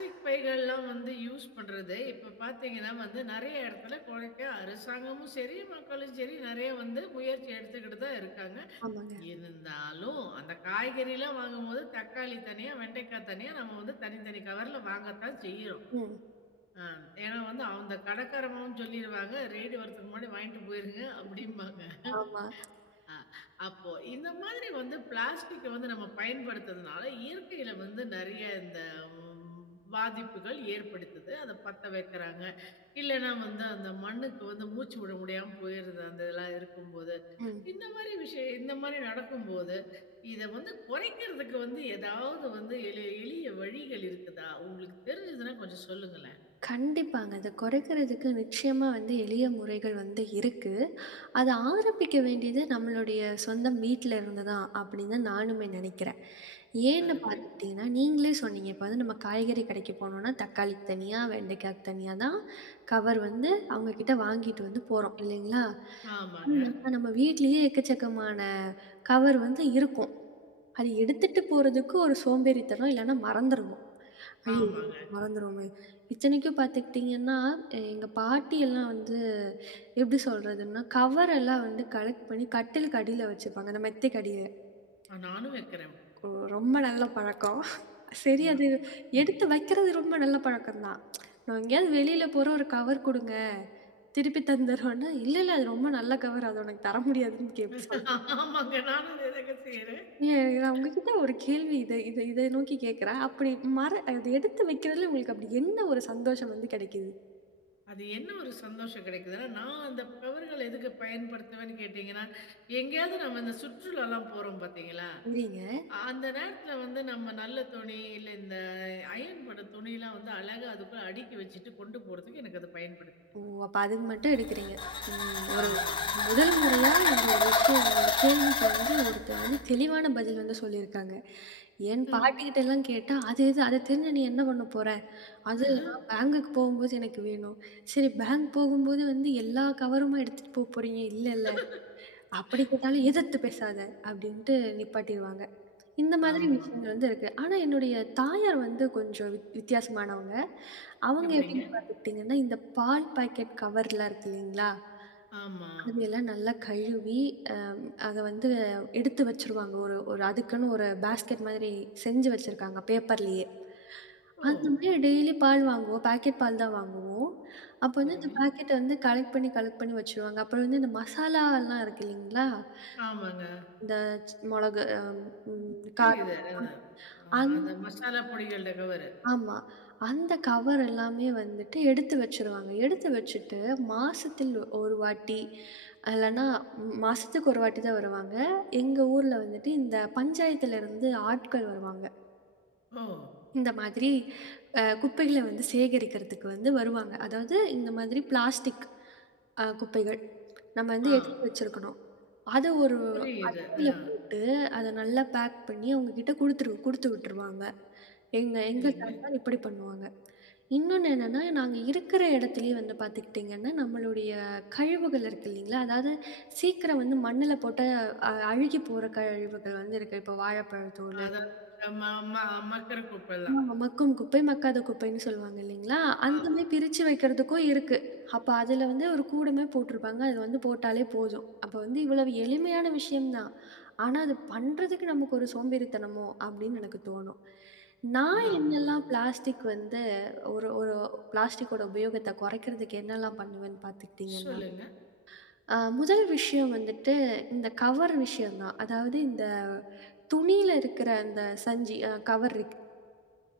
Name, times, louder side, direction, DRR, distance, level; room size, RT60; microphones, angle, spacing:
voice 1, 0.0-8.8 9.2-15.8 16.7-22.2 22.5-22.6 23.1-46.4 57.0-57.4 66.0-66.7 74.4-75.0 85.1-85.9 88.4-88.6 89.1-89.2 97.7-100.1 100.7-100.8 107.9-115.2 115.9-123.1 125.5-126.2 132.1-132.3 135.5-135.9 141.4-141.8 142.5-142.7 142.9-143.1 146.2-146.7 151.2-151.7 155.3-155.9 164.4-164.7 168.0-168.5 173.0-173.7 175.6-175.7 176.0-176.8 177.1-179.1 192.9-193.3 201.0-201.3 203.1-204.1 208.7-209.2 221.1-221.5 221.8-223.6 226.2-226.4 238.3-238.9 244.3-244.9, left 3 dB, 65° left, 5 dB, 1.6 m, -38 dB
voice 2, 8.8-9.2 15.9-16.2 22.0-22.5 37.4-37.6 46.6-66.1 66.4-68.7 69.0-70.1 70.7-73.7 74.2-75.7 76.2-84.5 86.2-87.8 88.1-91.0 91.5-93.7 94.1-98.0 100.2-107.1 115.2-115.8 123.3-124.8 125.1-141.6 142.3-145.5 146.0-154.8 155.8-163.4 163.9-164.1 164.4-173.0 173.8-176.1 176.6-176.7 177.0-177.7 179.2-179.6 180.0-192.1 193.5-198.7 199.6-200.2 200.8-201.9 202.5-207.7 208.3-210.1 210.7-221.3 223.5-228.0 228.3-237.3 238.0-243.9 244.2-244.6 245.3-252.7, right 3 dB, 75° right, 12 dB, 0.9 m, -29 dB
sound 1, 124.3-129.6, left 4 dB, 25° left, 0.7 m, -28 dB
25.5 x 21.5 x 9.5 m, 2.1 s
head